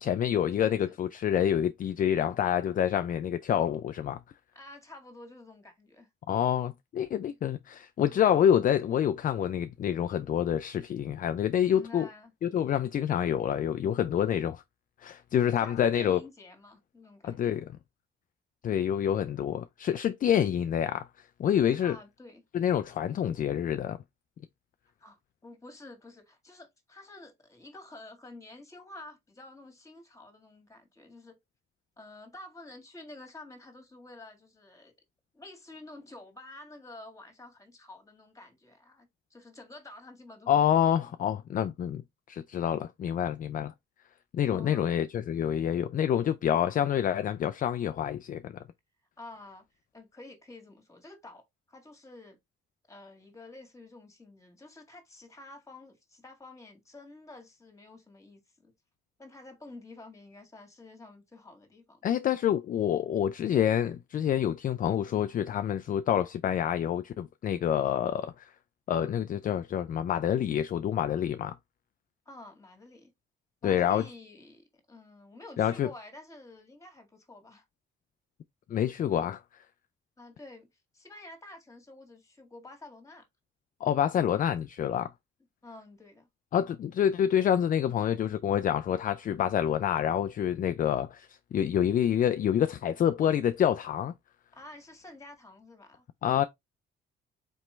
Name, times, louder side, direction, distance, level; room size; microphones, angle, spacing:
voice 1, 0.0-4.2 6.3-12.1 12.4-14.6 15.0-16.2 17.2-17.6 18.6-21.1 21.4-22.0 22.5-24.0 40.5-42.0 42.3-43.7 44.3-48.5 62.0-68.4 68.9-71.5 73.6-74.0 75.6-75.9 78.7-79.4 83.8-85.1 86.5-94.1 96.2-96.4, left 9 dB, 45° left, 0.4 m, -27 dB
voice 2, 0.5-0.9 4.6-6.1 11.7-12.3 13.2-13.3 15.6-17.6 21.8-22.4 25.0-31.4 32.0-34.9 35.3-41.0 44.4-44.9 49.2-49.6 49.9-52.4 52.9-58.7 59.2-62.0 72.3-73.1 73.6-77.6 80.2-80.7 80.9-83.3 85.6-86.3 94.5-96.1, left 2 dB, 15° left, 1.8 m, -49 dB
4.3 x 3.0 x 3.3 m
cardioid pair, 90°, 20 cm